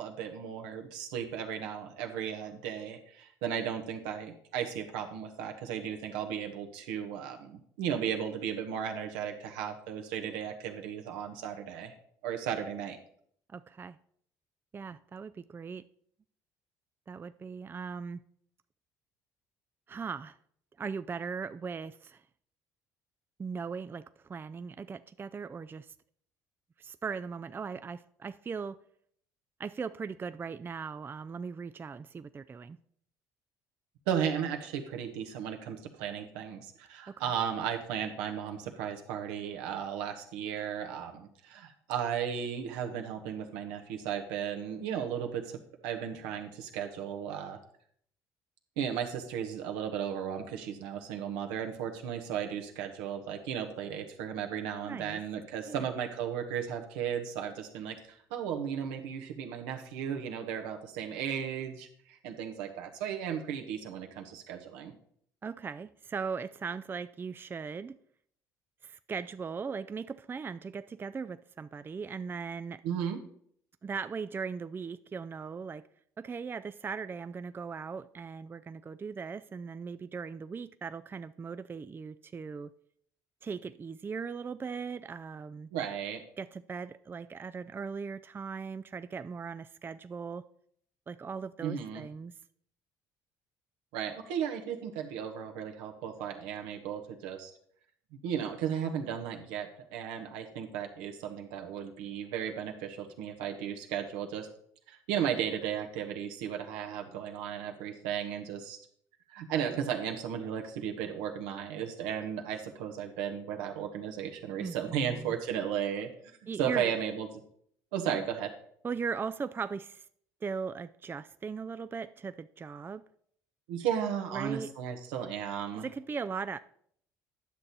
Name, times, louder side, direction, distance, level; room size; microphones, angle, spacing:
voice 1, 0.0-11.9 12.2-13.0 34.1-45.6 45.8-47.6 48.8-64.9 72.8-73.2 85.7-86.2 91.6-92.0 93.9-97.5 98.2-104.5 104.9-108.8 109.3-116.1 116.6-117.3 117.9-118.5 123.7-125.9, right 8 dB, 80° right, 1.3 m, -35 dB
voice 2, 13.5-14.0 14.7-15.9 17.1-18.2 19.9-20.4 20.8-22.2 23.4-25.9 26.8-28.8 29.6-32.8 37.1-37.2 54.8-55.2 55.7-55.9 65.4-68.0 68.8-72.8 73.8-75.9 76.2-82.7 83.4-85.7 86.4-90.5 91.1-92.3 114.6-115.3 116.5-116.8 118.1-118.2 118.8-120.1 120.4-123.0 124.3-124.7 125.8-126.6, right 5 dB, 25° right, 0.4 m, -39 dB
10.0 x 6.5 x 4.2 m
hypercardioid pair, 70°, 8 cm